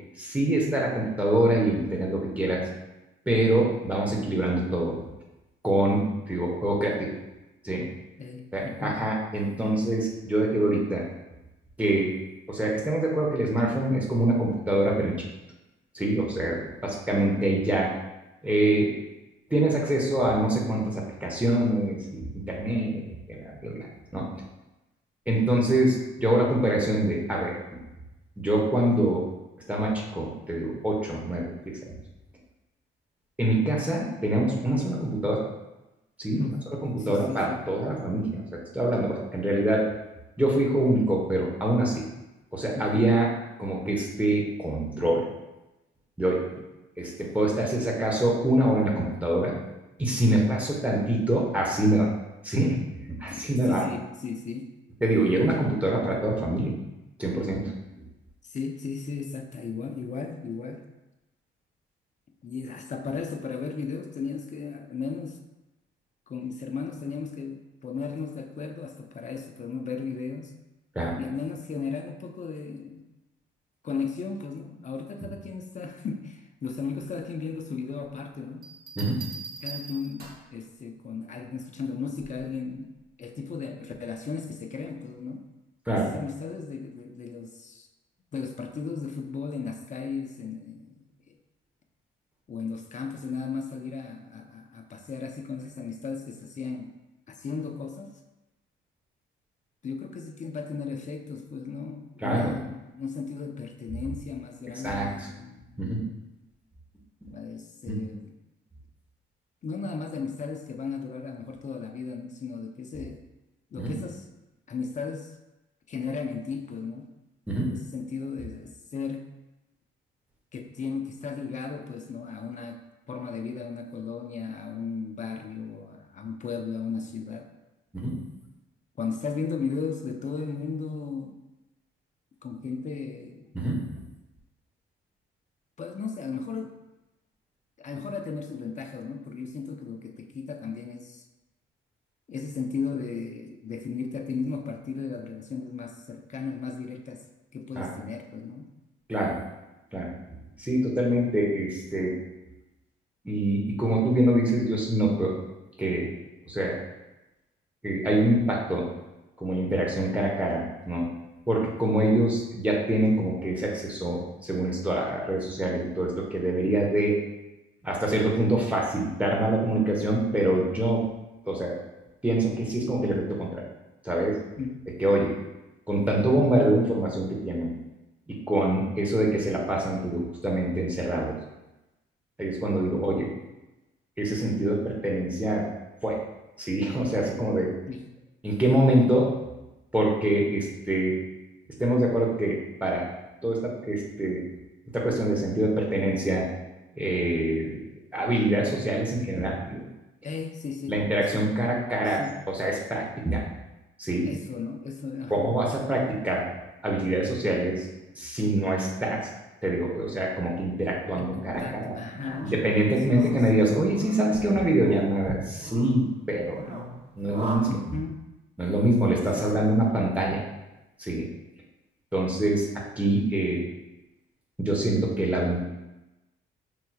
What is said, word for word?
Sí está la computadora y el internet, lo que quieras, pero vamos equilibrando todo con, digo, juego creativo, ¿sí? Eh, Eh, ujú. Ajá, entonces yo digo ahorita que, o sea, estemos de acuerdo que el smartphone es como una computadora, pero en chiquito, ¿sí? O sea, básicamente ya eh, tienes acceso a no sé cuántas aplicaciones, internet, bla, bla, bla, ¿no? Entonces, yo hago la comparación de, a ver, yo cuando estaba más chico, te digo, ocho, nueve, diez años, en mi casa teníamos una sola computadora, ¿sí? Una sola Sí, computadora sí, para sí, toda la claro. familia. O sea, te estoy hablando, en realidad, yo fui hijo único, pero aún así, o sea, Ujú. había como que este control de, oye, este, puedo estar si es acaso una hora en la computadora y si me paso tantito, así me va, ¿sí? Así me Sí, va. sí, sí, sí. Te digo, y era una computadora para toda la familia, cien por ciento. Sí, sí, sí, exacta, igual, igual, igual. Y hasta para eso, para ver videos, tenías que, al menos con mis hermanos, teníamos que ponernos de acuerdo hasta para eso, podemos ver videos y al Claro, menos generar un poco de conexión, pues, ¿no? Ahorita cada quien está, los amigos cada quien viendo su video aparte, ¿no? ujú, Cada quien este, con alguien escuchando música, alguien, el tipo de relaciones que se crean, pues, ¿no? Esas claro, amistades de, de, de los, de los partidos de fútbol en las calles en, o en los campos, y nada más salir a, a, a pasear así con esas amistades que se hacían haciendo cosas, yo creo que sí va a tener efectos, pues, ¿no? claro, Una, un sentido de pertenencia más grande, exacto. Ujú, es, ujú, eh, no nada más de amistades que van a durar a lo mejor toda la vida, ¿no? Sino de que ese, lo que ujú, esas amistades generan en ti, pues, ¿no? ujú, Ese sentido de ser que tiene que estar ligado, pues, ¿no? A una forma de vida, a una colonia, a un barrio, a, a un pueblo, a una ciudad. ujú. Cuando estás viendo videos de todo el mundo con gente, Ujú, pues, no sé, a lo mejor, a lo mejor va a tener sus ventajas, ¿no? Porque yo siento que lo que te quita también es ese sentido de definirte a ti mismo a partir de las relaciones más cercanas, más directas que puedes claro, tener, pues, ¿no? claro, claro. Sí, totalmente. Este, y, y como tú bien lo dices, yo sí noto que, o sea, que hay un impacto como la interacción cara a cara, ¿no? Porque como ellos ya tienen como que ese acceso, según esto, a las redes sociales y todo esto, que debería de, hasta cierto punto, facilitar más la comunicación, pero yo, o sea, pienso que sí es como que el efecto contrario, ¿sabes? Mm. De que, oye, con tanto bombardeo de información que tienen y con eso de que se la pasan digo, justamente encerrados, ahí es cuando digo, oye, ese sentido de pertenencia fue, ¿sí? O sea, así como de, ¿en qué momento? Porque este, estemos de acuerdo que para toda esta, este, esta cuestión de sentido de pertenencia, eh, habilidades sociales en general, Eh, sí, la sí, interacción sí, cara a cara, o sí, sea, es práctica, ¿sí? eso, ¿no? Eso, ¿Cómo ajá. vas a practicar habilidades sociales si no estás, te digo, o sea, como que En interactuando cara a contacto, cara? ajá. Sí, Independientemente sí, que me digas, sí. oye, sí, sabes que una videollamada, sí, pero no, no es lo mismo. Ujú. No es lo mismo, le estás hablando a una pantalla, ¿sí? Entonces, aquí eh, yo siento que la,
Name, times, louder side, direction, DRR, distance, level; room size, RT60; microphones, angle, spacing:
voice 1, 0.2-2.7 3.3-5.0 5.6-7.1 7.6-7.9 8.5-11.1 11.8-12.2 12.5-15.2 15.9-17.9 18.4-19.0 19.5-23.9 24.1-24.3 25.3-27.5 28.4-29.3 29.7-31.9 33.4-35.4 36.2-36.4 36.8-39.9 40.4-42.0 42.5-43.3 43.6-45.3 46.2-46.5 47.0-49.6 50.0-52.1 52.4-52.8 53.2-53.9 55.0-56.7 57.2-58.0 70.9-71.1 79.0-79.2 85.9-86.1 102.2-102.5 104.8-105.1 105.8-106.0 107.9-108.0 113.8-114.0 117.5-117.7 127.9-128.2 133.5-133.9 147.7-147.9 149.1-149.4 149.9-150.1 150.6-152.2 153.2-155.4 155.8-156.1 156.5-156.8 157.8-158.9 159.4-161.1 161.5-167.2 167.8-171.1 171.5-171.8 172.2-173.6 174.0-174.4 175.0-175.4 175.9-177.7 178.3-181.4 182.4-183.3 184.2-185.7 186.0-186.2 186.6-187.7 188.4-189.3 189.9-191.2 191.8-193.1 193.4-194.5 194.9-196.5 196.9-197.8 198.1-199.9 200.9-203.4 204.0-204.3 205.3-206.5 206.8-207.9 208.1-209.3 209.6-212.0 212.4-216.6 217.2-217.8 218.6-220.4 221.0-221.3 222.1-222.7 223.0-223.6 224.6-225.6, right 1 dB, 5° right, -2 dB, 1.1 m, -25 dB
voice 2, 8.2-9.1 36.3-36.6 37.0-37.7 42.7-43.1 50.3-50.7 53.3-53.4 53.7-54.7 58.5-60.8 62.4-65.4 66.3-70.5 71.1-73.1 73.8-78.7 79.6-82.9 83.2-85.5 85.9-87.9 88.3-91.3 92.5-96.9 97.3-98.2 99.8-105.8 107.3-108.3 109.6-113.2 113.7-114.2 114.7-115.3 115.9-117.1 117.7-119.3 120.5-122.8 123.1-127.5 129.0-131.4 132.4-133.5 135.8-136.7 137.8-141.2 142.3-147.2 147.5-148.7 174.6-174.9 182.9-183.5 187.9-188.1 200.2-201.5 202.0-202.4 204.2-205.5 211.1-212.6 213.1-213.8 216.7-217.0 217.7-218.2 219.3-219.7, left 5 dB, 40° left, 4 dB, 0.5 m, -35 dB
sound 1, 78.6-80.6 82.2-82.5, right 5 dB, 50° right, 1.1 m, -41 dB
sound 2, 211.5-217.6, right 2 dB, 30° right, 0.7 m, -40 dB
5.4 x 3.0 x 2.3 m, 0.99 s
cardioid pair, 90°, 20 cm